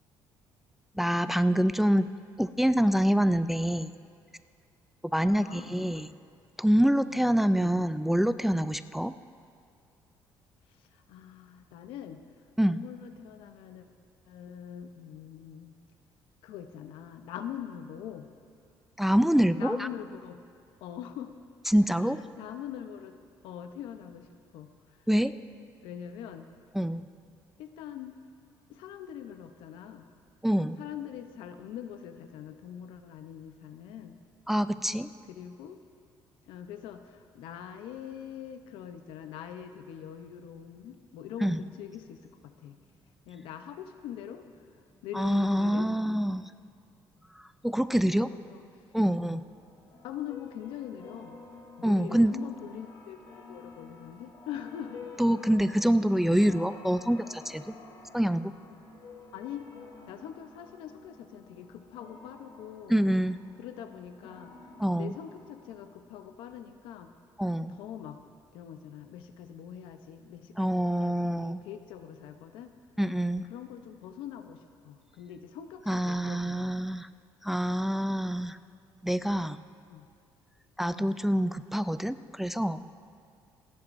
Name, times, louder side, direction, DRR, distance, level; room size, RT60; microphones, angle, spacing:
voice 1, 1.0-2.1 2.4-3.9 5.1-6.1 6.6-9.1 12.6-12.8 19.0-19.9 21.7-22.2 25.1-25.3 26.7-27.1 30.4-30.8 34.5-35.1 41.4-41.6 45.1-46.5 47.6-48.3 48.9-49.4 51.8-52.4 55.2-57.6 58.1-58.5 62.9-63.4 64.8-65.1 67.4-67.8 70.6-71.6 73.0-73.5 75.9-77.1 77.4-78.6 79.0-79.6 80.8-82.9, equal, 5° right, 12 dB, 0.3 m, -26 dB
voice 2, 5.3-6.0 7.5-7.7 10.8-12.2 12.7-13.9 14.3-15.7 16.4-18.3 19.6-20.4 20.8-21.3 22.0-23.2 23.4-24.7 25.8-26.5 27.6-28.2 28.7-30.1 30.8-34.1 35.2-35.8 36.5-42.8 43.3-44.4 45.0-45.9 48.2-48.6 50.0-51.3 51.8-55.1 56.3-56.6 59.3-59.7 60.1-63.0 63.6-64.6 65.0-67.1 67.7-68.2 68.5-72.7 73.5-76.7 79.9-80.1 80.9-81.1, left 9 dB, 85° left, 8 dB, 0.8 m, -43 dB
sound 1, 49.3-66.0, left 3 dB, 65° left, 2.9 m, -50 dB
27.5 x 10.5 x 2.6 m, 2.3 s
cardioid pair, 110°, 8 cm